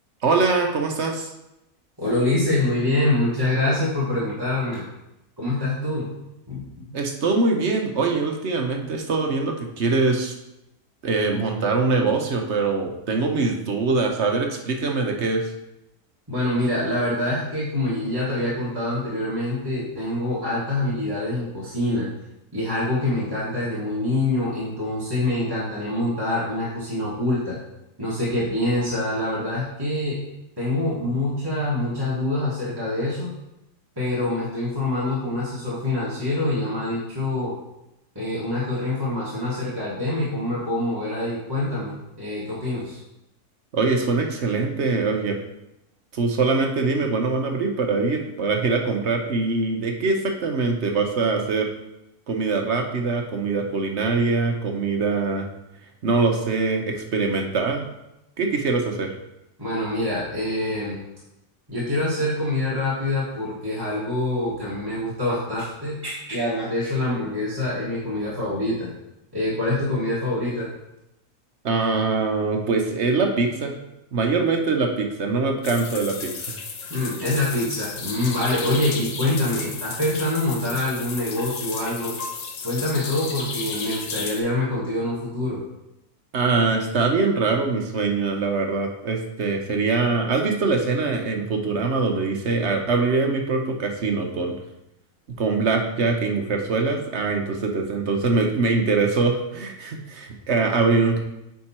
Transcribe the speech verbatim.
Hola, ¿cómo estás? Hola Ulises, muy bien, muchas gracias por preguntarme. ¿Cómo estás tú? Estoy muy bien. Oye, últimamente he estado viendo que quieres eh, montar un negocio, pero tengo mis dudas. A ver, explícame de qué es. Bueno, mira, la verdad es que como ya te había contado anteriormente, tengo altas habilidades en cocina y es algo que me encanta desde muy niño, entonces me encantaría montar una cocina oculta. No sé qué piensa, la verdad es que tengo muchas, muchas dudas acerca de eso, pero me estoy informando con un asesor financiero y ya me ha dicho eh, una que otra información acerca del tema y cómo me puedo mover ahí. Cuéntame, eh, ¿qué opinas? Oye, suena excelente. Oye, tú solamente dime cuándo van a abrir para ir, para ir a comprar. ¿Y de qué exactamente vas a hacer? ¿Comida rápida, comida culinaria, comida, no lo sé, experimental? ¿Qué quisieras hacer? Bueno, mira, eh, yo quiero hacer comida rápida porque es algo que a mí me gusta bastante y además de eso la hamburguesa es mi comida favorita. Eh, ¿cuál es tu comida favorita? Ah, pues es la pizza. Mayormente es la pizza. No me canso de la pizza. Mm, es la pizza. Mm, vale, oye, y cuéntame, ¿estás pensando en montar algún negocio o algo? Cuéntame todo porque me gustaría aliarme contigo en un futuro. Ah, está bien raro mi sueño, la verdad. Este sería. ¿Has visto la escena en Futurama donde dice "A- abriré mi propio casino con, con Blackjack y mujerzuelas"? Ah, entonces desde entonces me, me interesó eh, abrir un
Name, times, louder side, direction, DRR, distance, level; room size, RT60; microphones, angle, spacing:
voice 1, 0.2-1.3 6.9-10.3 11.0-15.5 43.7-45.4 46.1-51.7 52.3-55.5 56.0-57.9 58.4-59.1 71.6-73.7 74.1-76.5 86.3-94.5 95.4-101.2, right 4 dB, 55° right, 3 dB, 1.0 m, -23 dB
voice 2, 2.0-4.9 5.4-6.1 6.5-6.9 16.3-22.1 22.5-27.6 28.0-30.2 30.6-33.3 34.0-37.5 38.1-43.0 59.6-61.0 61.7-68.9 69.3-70.7 76.9-82.1 82.6-85.6, left 1 dB, 15° right, -8 dB, 1.6 m, -25 dB
sound 1, 75.6-84.4, left 5 dB, 60° left, 1.2 m, -33 dB
9.1 x 3.8 x 4.3 m, 0.90 s
omnidirectional pair, 1.6 m